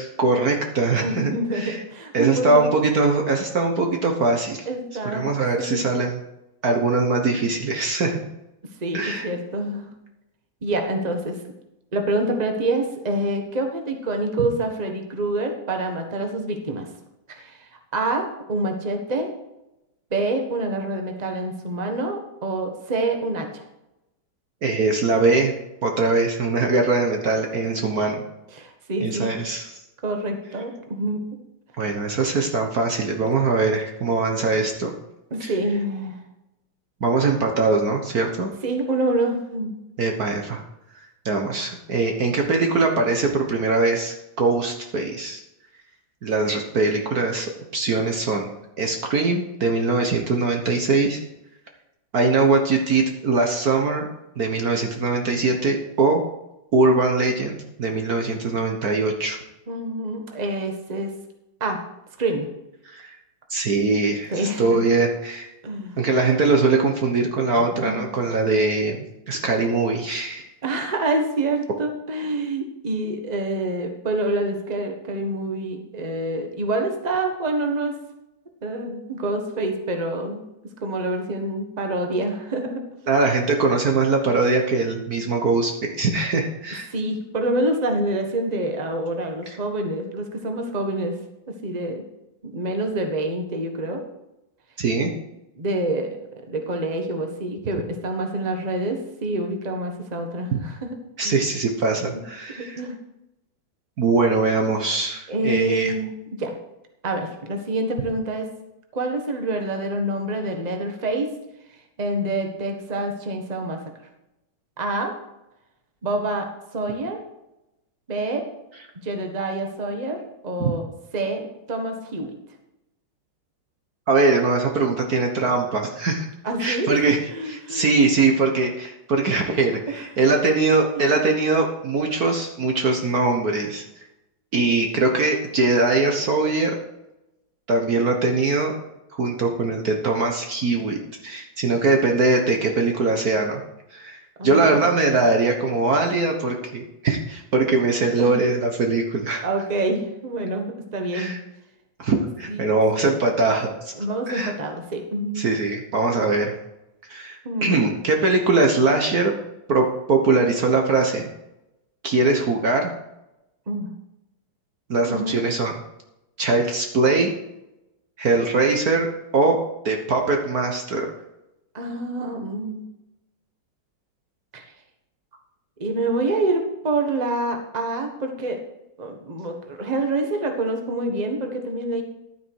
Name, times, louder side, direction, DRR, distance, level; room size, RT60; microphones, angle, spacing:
voice 1, 0.0-1.8 2.1-4.7 5.1-6.2 6.6-8.2 8.9-9.3 24.6-25.5 25.8-28.2 29.0-29.7 31.8-34.9 35.4-35.5 37.0-38.5 40.0-40.6 41.2-45.4 46.2-48.5 48.8-51.2 52.1-54.1 54.4-56.2 56.7-59.4 62.9-63.2 63.5-65.5 66.0-69.0 69.3-70.4 83.1-86.9 94.8-95.1 101.2-102.8 104.0-105.9 120.6-120.7 124.1-126.3 126.6-127.2 127.5-133.8 134.5-136.8 137.7-138.7 139.1-143.6 143.9-149.4 151.1-151.4 152.0-153.9 154.3-154.5 155.4-156.5 157.1-159.3 159.7-161.3 162.0-162.9 164.9-165.7 166.4-167.3 168.2-171.1, right 3 dB, 55° right, 2 dB, 1.6 m, -21 dB
voice 2, 1.0-2.7 4.6-5.3 5.6-5.8 8.8-9.9 10.6-11.4 11.9-16.9 17.3-19.3 20.1-23.7 27.8-27.9 28.5-29.4 30.0-31.2 35.3-36.2 38.6-39.7 59.7-61.1 61.6-61.8 62.2-62.5 64.3-64.8 65.6-66.0 67.5-68.0 70.6-77.9 78.6-80.4 80.8-82.8 86.9-91.1 91.5-92.0 92.4-94.0 95.6-96.2 96.5-100.9 101.2-101.4 102.6-103.0 105.3-106.6 107.0-108.5 108.9-111.3 112.0-113.8 114.8-115.1 116.0-116.5 116.7-117.2 118.1-118.4 119.0-120.8 121.1-122.3 126.4-127.9 129.9-130.1 130.9-131.1 144.4-144.8 148.2-148.4 149.4-151.4 152.5-152.6 152.9-153.0 154.0-155.6 157.4-157.9 163.7-164.0 165.0-165.4 171.7-172.9 174.5-174.7 175.8-178.6 179.0-182.0, right 2 dB, 20° right, 4 dB, 1.5 m, -26 dB
12.5 x 9.2 x 4.8 m, 0.91 s
omnidirectional pair, 2.1 m